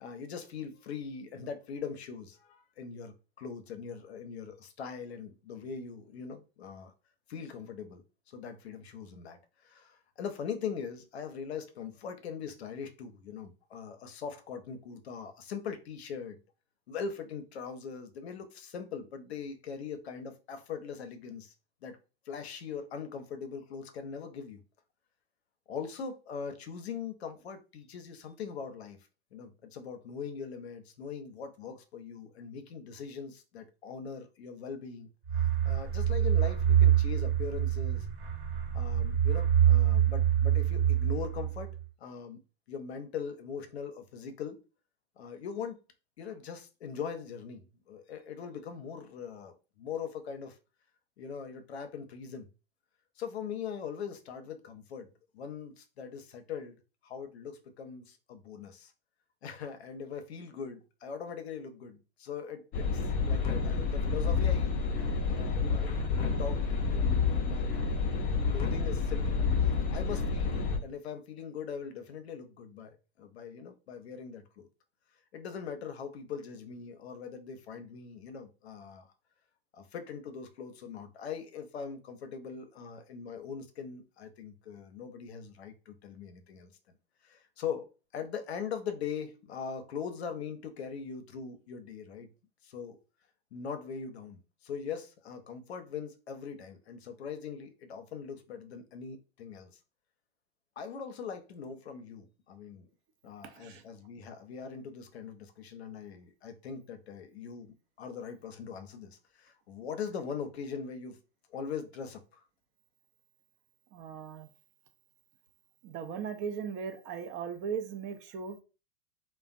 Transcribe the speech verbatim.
Uh, you just feel free, and that freedom shows in your clothes and your in your style and the way you you know uh, feel comfortable. So that freedom shows in that. And the funny thing is, I have realized comfort can be stylish too. You know, uh, a soft cotton kurta, a simple t-shirt, well-fitting trousers. They may look simple, but they carry a kind of effortless elegance that flashy or uncomfortable clothes can never give you. Also, uh, choosing comfort teaches you something about life. You know, it's about knowing your limits, knowing what works for you, and making decisions that honor your well-being. Uh, just like in life, you can chase appearances, um, you know uh, but but if you ignore comfort, um, your mental, emotional, or physical, uh, you won't, you know just enjoy the journey. Uh, it, it will become more uh, more of a kind of, you know you're trapped in prison. So for me, I always start with comfort. Once that is settled, how it looks becomes a bonus. And if I feel good, I automatically look good. So it, it's like that. Uh, the philosophy I, uh, you know, I adopt in, in my clothing is simple. I must feel good, and if I'm feeling good, I will definitely look good by uh, by you know by wearing that cloth. It doesn't matter how people judge me or whether they find me, you know. Uh, uh, fit into those clothes or not. I If I'm comfortable uh, in my own skin, I think uh, nobody has right to tell me anything else then. So at the end of the day, uh, clothes are meant to carry you through your day, right? So not weigh you down. So yes, uh, comfort wins every time, and surprisingly it often looks better than anything else. I would also like to know from you. I mean, uh, as as we have we are into this kind of discussion, and I I think that uh, you are the right person to answer this. What is the one occasion where you always dress up? Uh, the one occasion where I always make sure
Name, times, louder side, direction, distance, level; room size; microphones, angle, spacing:
voice 1, 0.0-6.9 7.3-8.0 8.3-16.4 16.9-21.5 21.8-22.0 22.3-24.6 25.7-29.0 29.3-35.1 35.6-38.1 38.7-41.7 42.0-42.4 42.7-44.6 45.2-45.8 46.2-50.6 51.2-52.5 53.2-58.9 59.4-64.7 65.3-66.6 66.9-67.7 68.3-69.4 69.9-74.7 75.3-79.1 79.7-86.7 87.2-87.9 88.1-92.3 92.6-93.0 93.5-99.7 100.8-102.9 103.2-111.2 111.5-112.4, left 6 dB, 75° left, 0.6 m, -41 dB
sound 1, 35.3-41.8, right 10 dB, 55° right, 1.0 m, -26 dB
sound 2, 62.7-70.8, left 5 dB, 30° left, 0.4 m, -29 dB
voice 2, 103.4-103.8 113.9-114.5 115.8-118.6, right 7 dB, 35° right, 0.5 m, -38 dB
2.4 x 2.1 x 2.4 m
figure-of-eight pair, 90°, 32 cm